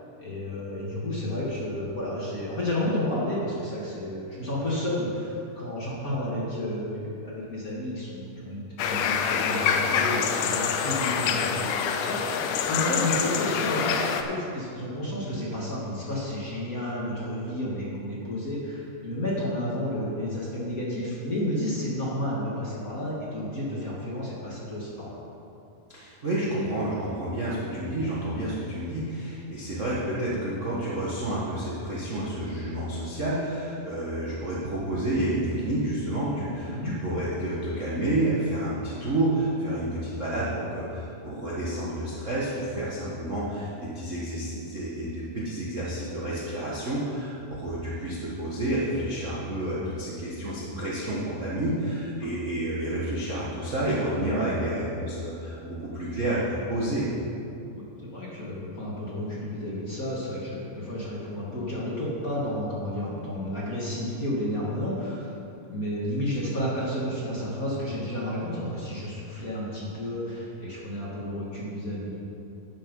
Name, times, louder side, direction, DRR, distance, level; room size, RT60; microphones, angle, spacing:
voice 1, 0.2-25.2 36.7-37.0 57.7-65.3 65.7-72.1, left 1 dB, 35° left, -6 dB, 1.5 m, -31 dB
sound 1, 8.8-14.2, left 7 dB, 85° left, 1.5 m, -26 dB
voice 2, 25.9-57.1, right 1 dB, 70° right, -8 dB, 0.7 m, -29 dB
11.5 x 6.9 x 5.3 m, 2.7 s
omnidirectional pair, 3.7 m